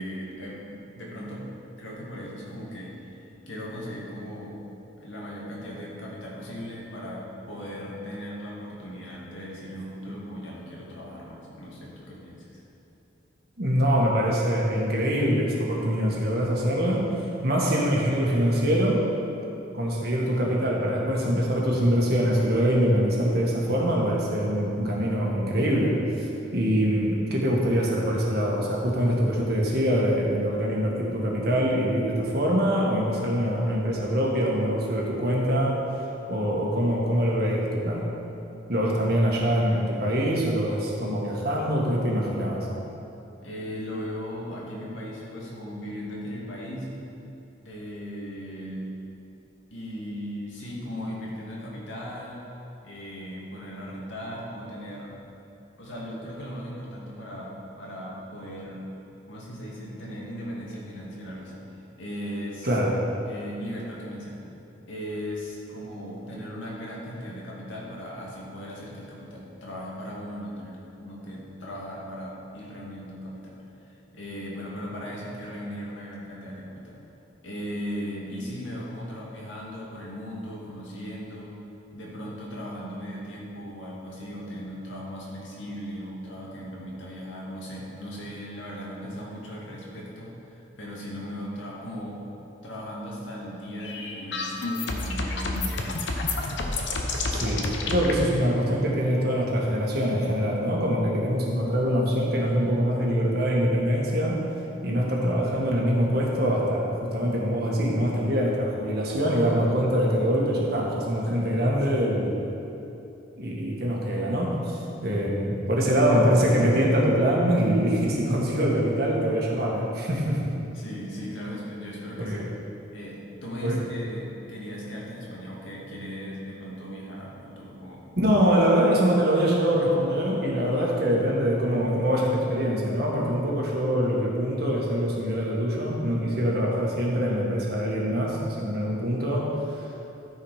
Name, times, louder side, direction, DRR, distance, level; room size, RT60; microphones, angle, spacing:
voice 1, 0.0-1.5 1.8-4.6 5.0-12.6 43.4-46.9 47.6-48.9 49.7-52.4 52.8-55.1 55.8-58.8 59.3-61.7 62.0-62.8 63.3-64.4 64.9-77.0 77.4-81.6 81.9-92.2 92.6-96.3 97.1-97.4 120.7-122.4 122.9-128.1, equal, 85° left, -4 dB, 2.1 m, -37 dB
voice 2, 13.6-17.1 17.4-19.1 19.7-35.8 36.3-38.1 38.7-42.7 62.6-63.0 97.3-104.4 104.8-112.4 113.4-120.5 122.2-122.5 123.6-123.8 128.2-139.9, equal, 55° right, -2 dB, 1.5 m, -24 dB
sound 1, 93.8-98.2, left 2 dB, 70° left, 0.9 m, -29 dB
13.0 x 4.9 x 4.9 m, 2.9 s
head